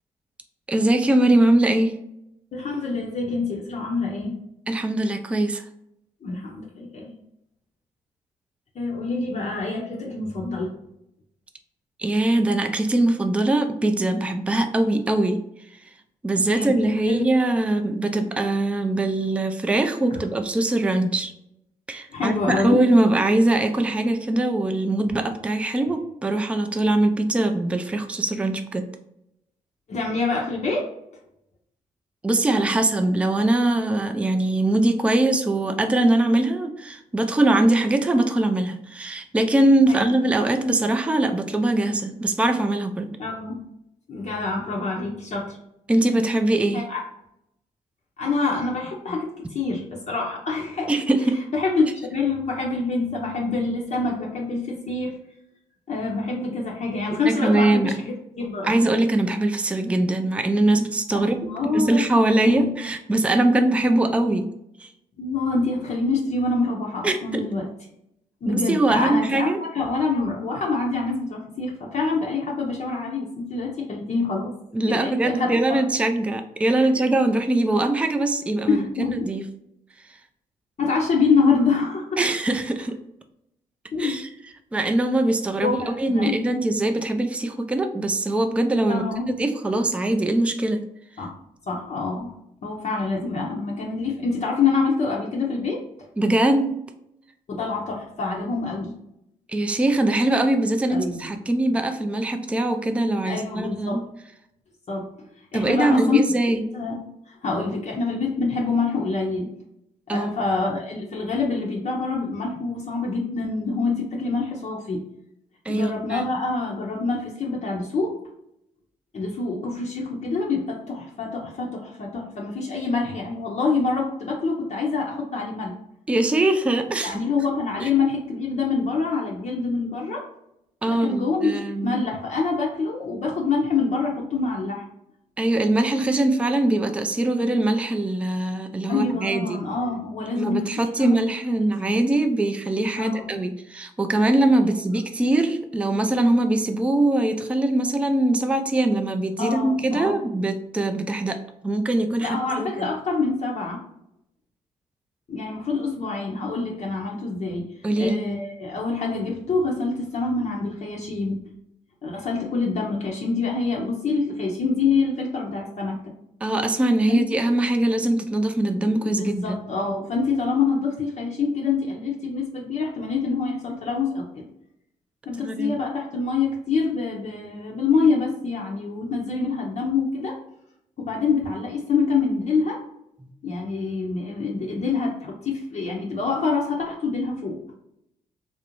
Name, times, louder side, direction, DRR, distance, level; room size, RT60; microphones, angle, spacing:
voice 1, 0.7-2.0 4.7-5.7 12.0-15.4 16.2-21.3 21.9-28.9 32.2-43.2 45.9-46.8 50.9-51.4 57.3-57.9 58.6-61.4 61.7-64.5 64.8-64.9 67.0-67.4 68.5-69.6 74.7-79.5 82.2-83.0 84.0-84.3 84.7-89.0 89.4-90.9 96.2-96.8 99.5-104.0 105.5-106.6 110.1-110.3 115.7-116.2 126.1-127.2 127.8-127.9 130.8-132.0 135.4-139.7 140.3-152.9 157.8-158.2 166.4-169.6 175.4-175.8, right 1 dB, 10° right, 6 dB, 0.3 m, -22 dB
voice 2, 2.5-4.4 6.2-7.1 8.7-10.7 16.3-17.3 22.1-22.8 29.9-30.9 39.9-40.1 43.2-43.6 44.1-45.6 46.7-47.0 48.2-50.9 51.5-55.1 55.9-58.7 61.1-62.0 62.5-62.7 65.2-67.7 68.4-74.5 74.9-75.5 76.8-76.9 78.7-79.3 80.8-82.2 83.9-84.2 85.6-86.3 88.9-89.3 91.2-91.3 91.7-92.3 92.6-95.8 97.5-98.9 100.9-101.3 103.2-104.0 104.9-105.0 105.4-106.9 107.3-109.5 110.1-115.0 115.7-118.1 119.1-125.7 127.0-130.2 130.9-134.8 138.9-140.7 141.0-141.3 141.9-142.0 143.0-143.4 149.4-150.2 152.2-153.8 155.3-161.4 162.0-166.1 167.1-167.2 168.8-174.2 175.3-180.4 181.0-182.8 183.4-187.6, left 4 dB, 45° left, -2 dB, 0.6 m, -26 dB
2.5 x 2.1 x 2.9 m, 0.79 s
hypercardioid pair, 50°, 16 cm